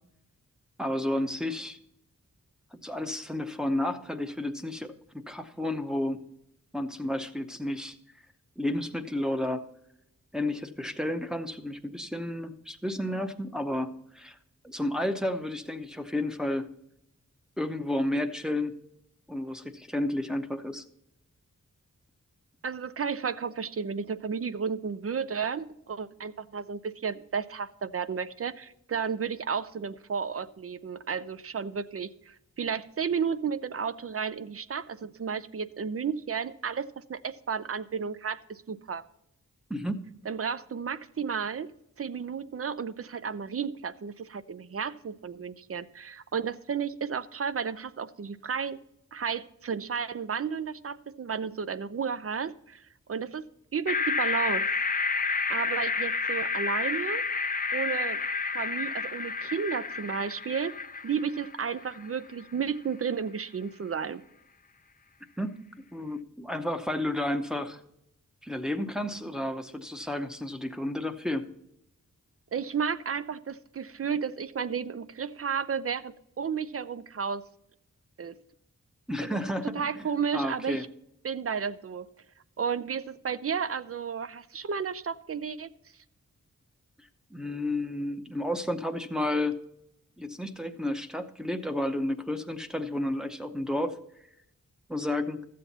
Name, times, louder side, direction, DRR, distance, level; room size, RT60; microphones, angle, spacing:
voice 1, 0.8-1.8 2.7-6.2 6.7-8.0 8.6-9.6 10.3-14.4 14.6-16.7 17.6-18.7 19.3-20.8 39.7-40.0 65.4-65.6 65.9-67.8 68.4-71.5 79.1-80.8 87.3-89.6 90.2-94.0 94.9-95.5, left 1 dB, ahead, 5 dB, 0.7 m, -31 dB
voice 2, 22.6-39.0 40.3-41.7 42.0-48.8 49.1-52.8 53.1-53.4 53.7-54.7 55.5-57.2 57.7-58.2 58.5-60.8 61.0-64.2 72.5-77.4 78.2-78.4 79.2-79.4 79.7-80.9 81.2-82.1 82.6-85.7, right 6 dB, 45° right, 15 dB, 0.5 m, -32 dB
Digital Ghost Cry, 53.9-62.1, left 4 dB, 30° left, 0.5 m, -30 dB
13.5 x 7.6 x 4.1 m, 0.81 s
wide cardioid pair, 115°, 31 cm